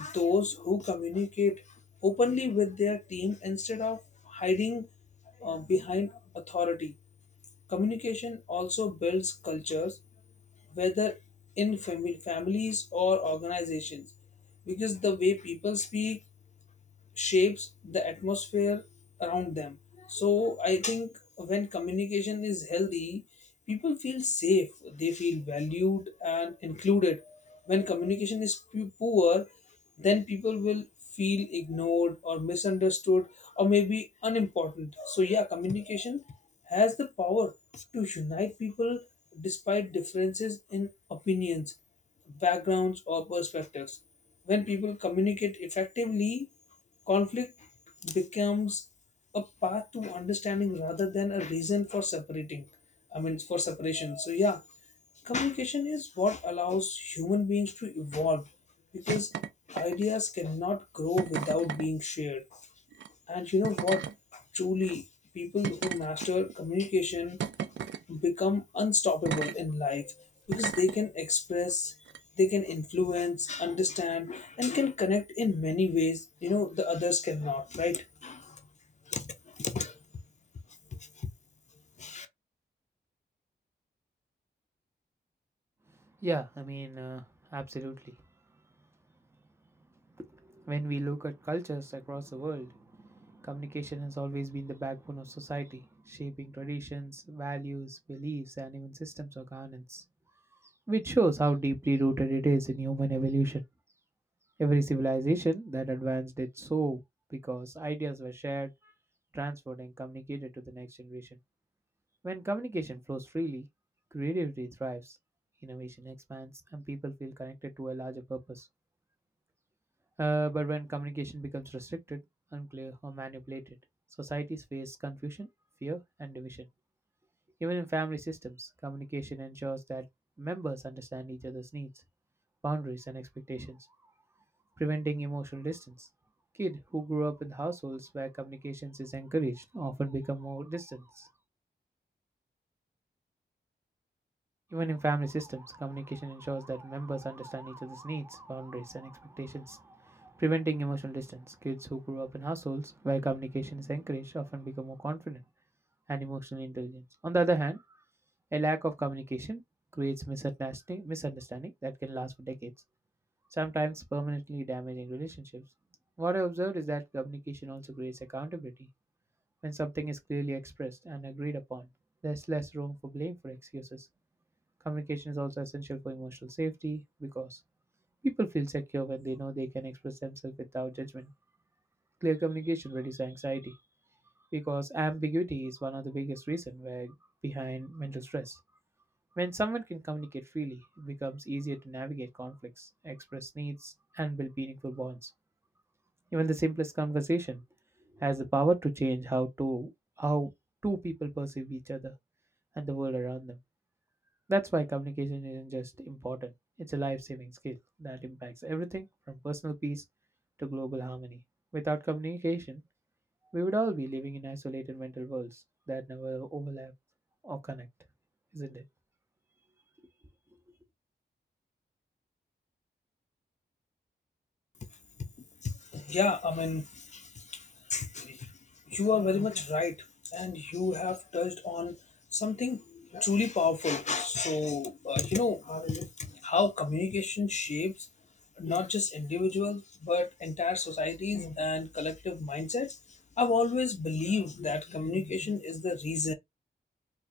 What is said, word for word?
those who communicate openly with their team instead of hiding uh, behind authority. Communication also builds cultures, whether in fami- families or organizations, because the way people speak shapes the atmosphere around them. So I think when communication is healthy, people feel safe, they feel valued and included. When communication is pu- poor, then people will feel ignored or misunderstood or maybe unimportant. So yeah, communication has the power to unite people despite differences in opinions, backgrounds or perspectives. When people communicate effectively, conflict becomes a path to understanding rather than a reason for separating. I mean, for separation. So, yeah, communication is what allows human beings to evolve because ideas cannot grow without being shared. And you know what? Truly, people who master communication become unstoppable in life because they can express, they can influence, understand, and can connect in many ways, you know, the others cannot, right? Yeah, I mean, uh, absolutely. When we look at cultures across the world, communication has always been the backbone of society, shaping traditions, values, beliefs, and even systems of governance, which shows how deeply rooted it is in human evolution. Every civilization that advanced did so because ideas were shared, transferred, and communicated to the next generation. When communication flows freely, creativity thrives, innovation expands, and people feel connected to a larger purpose. Uh, but when communication becomes restricted, unclear, or manipulated, societies face confusion, fear, and division. Even in family systems, communication ensures that members understand each other's needs, boundaries, and expectations, preventing emotional distance. Kids who grew up in households where communications is encouraged often become more distant. Even in family systems, communication ensures that members understand each other's needs, boundaries, and expectations, preventing emotional distance. Kids who grew up in households where communication is encouraged often become more confident and emotionally intelligent. On the other hand, a lack of communication creates misunderstanding, misunderstanding that can last for decades, sometimes permanently damaging relationships. What I observed is that communication also creates accountability. When something is clearly expressed and agreed upon, there's less room for blame for excuses. Communication is also essential for emotional safety because people feel secure when they know they can express themselves without judgment. Clear communication reduces anxiety because ambiguity is one of the biggest reasons where behind mental stress. When someone can communicate freely, it becomes easier to navigate conflicts, express needs, and build meaningful bonds. Even the simplest conversation has the power to change how to how two people perceive each other and the world around them. That's why communication isn't just important, it's a life saving skill that impacts everything from personal peace to global harmony. Without communication, we would all be living in isolated mental worlds that never overlap or connect, isn't it? Yeah, I mean, you are very much right, and you have touched on something truly powerful. So, uh, you know, how communication shapes not just individuals but entire societies and collective mindsets. I've always believed that communication is the reason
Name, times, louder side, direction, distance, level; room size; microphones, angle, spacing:
voice 1, 0.0-1.6 2.0-4.0 4.3-4.9 5.4-6.9 7.7-10.0 10.7-11.2 11.6-14.1 14.7-16.2 17.2-18.8 19.2-23.2 23.7-29.5 30.0-30.9 31.2-36.2 36.7-39.0 39.3-41.7 42.4-44.0 44.5-46.5 47.1-47.5 48.0-48.8 49.3-52.6 53.1-54.6 55.2-58.4 58.9-59.3 59.7-62.6 63.3-65.0 65.3-67.4 68.1-70.1 70.5-71.9 72.4-78.6 79.1-79.3 79.6-80.0 81.2-81.3 82.0-82.3 225.6-228.5 228.9-229.9 230.2-232.0 232.3-238.1 238.6-243.0 243.4-246.3, left 4 dB, 40° left, 0.5 m, -30 dB
sound 1, 59.1-59.5 59.8-60.2 61.2-61.9 62.9-63.1 63.6-64.1 64.8-64.9 65.6-66.5 67.4-68.0 69.3-69.6 70.5-71.0 72.1-72.2, right 8 dB, 90° right, 0.4 m, -34 dB
voice 2, 86.2-87.2 87.5-88.0 90.2-90.3 90.5-92.7 93.0-100.0 100.9-103.6 104.6-107.0 107.3-108.7 109.3-111.3 112.2-113.7 114.1-115.2 115.6-118.7 120.2-122.2 122.5-123.8 124.2-125.5 125.8-126.7 127.6-130.0 130.4-131.9 132.6-133.8 134.8-136.1 136.6-141.3 144.7-155.4 156.1-157.8 158.5-159.6 159.9-162.7 163.6-165.6 166.2-168.9 169.6-171.9 172.2-174.1 174.8-177.6 178.2-181.3 182.2-183.8 184.5-187.1 187.4-188.6 189.4-195.3 196.3-197.6 198.2-199.9 200.2-200.5 200.8-202.1 202.8-203.6 204.5-206.5 206.8-210.0 210.6-211.4 211.7-212.8 213.5-216.9 217.4-217.9 218.5-218.8, right 2 dB, 15° right, 0.6 m, -34 dB
4.6 x 2.2 x 2.6 m
wide cardioid pair, 145°, 18 cm